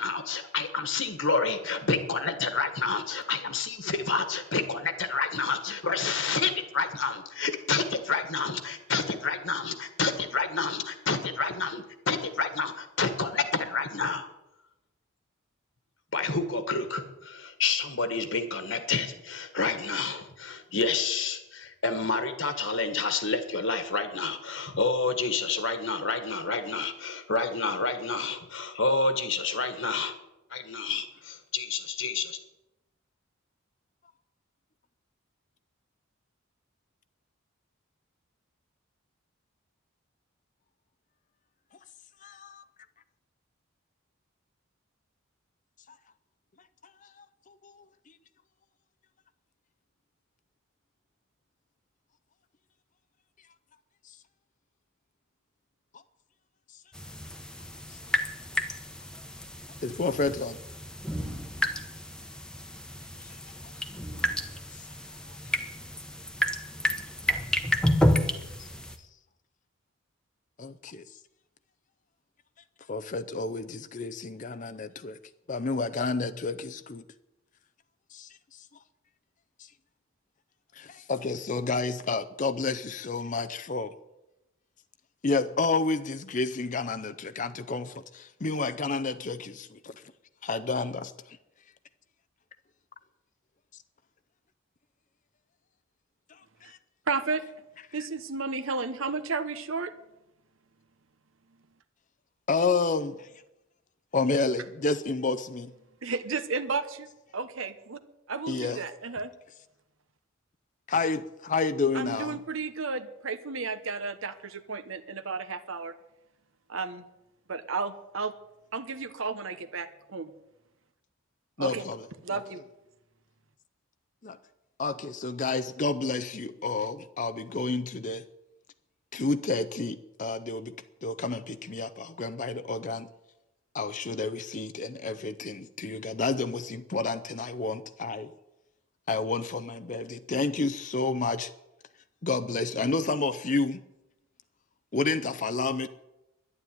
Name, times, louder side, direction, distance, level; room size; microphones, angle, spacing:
voice 1, 0.0-14.3 16.1-30.1 30.5-32.4, left 4 dB, 65° left, 1.6 m, -29 dB
voice 2, 42.2-42.6 45.9-46.0 46.8-48.2 54.0-54.2 55.9-56.0 57.9-58.1 59.8-60.6 63.2-63.8 64.7-65.2 70.6-71.2 72.9-75.2 75.5-77.0 78.1-78.7 79.6-79.7 80.7-84.0 85.2-90.1 90.4-91.4 96.3-96.8 102.5-103.3 104.1-105.7 108.5-108.8 110.9-112.4 121.6-122.1 122.3-122.4 124.2-124.4 124.8-128.2 129.1-130.8 131.0-133.1 133.7-138.3 139.1-141.5 142.2-143.8 144.9-145.9, left 3 dB, 35° left, 0.5 m, -30 dB
sound 1, 56.9-69.0, left 1 dB, 5° left, 1.0 m, -31 dB
voice 3, 97.1-97.4 97.9-99.9 106.0-107.1 107.3-108.0 108.3-109.3 111.9-115.9 116.7-117.0 117.5-118.3 118.7-120.3 121.6-121.8 122.2-122.6, right 4 dB, 75° right, 1.1 m, -32 dB
11.5 x 11.0 x 9.3 m
head